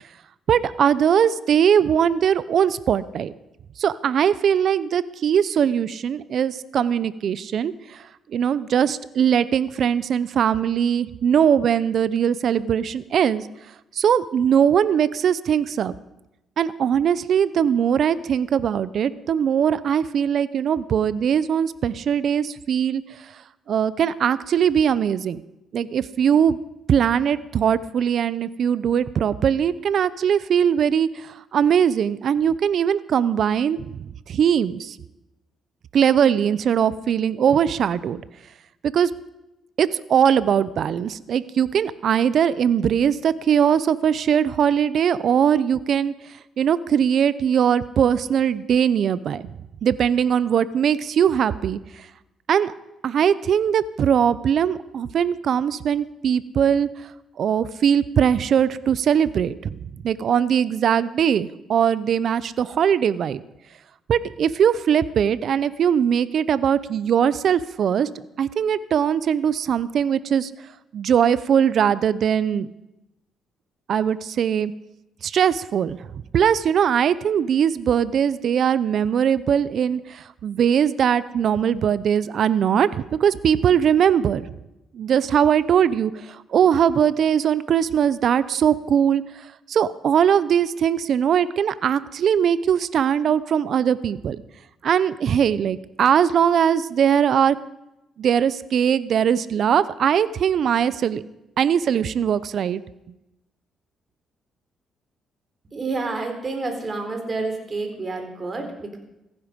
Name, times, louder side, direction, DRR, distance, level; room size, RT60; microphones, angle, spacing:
voice 1, 0.5-3.3 3.8-13.5 13.9-15.9 16.6-23.4 23.7-25.4 25.7-26.6 26.9-35.0 35.9-38.2 38.8-39.1 39.8-46.1 46.6-49.5 49.8-52.1 52.5-52.7 53.0-57.1 57.4-59.7 60.0-63.4 64.1-68.1 68.4-70.5 70.9-72.7 73.9-74.7 75.2-76.0 76.3-84.4 84.9-94.4 94.8-97.6 98.2-101.2 101.6-102.8, right 8 dB, 60° right, 16 dB, 0.6 m, -20 dB
voice 2, 105.7-109.0, right 3 dB, 35° right, 4 dB, 3.9 m, -29 dB
16.0 x 15.0 x 5.2 m, 0.92 s
cardioid pair, 90°, 0 cm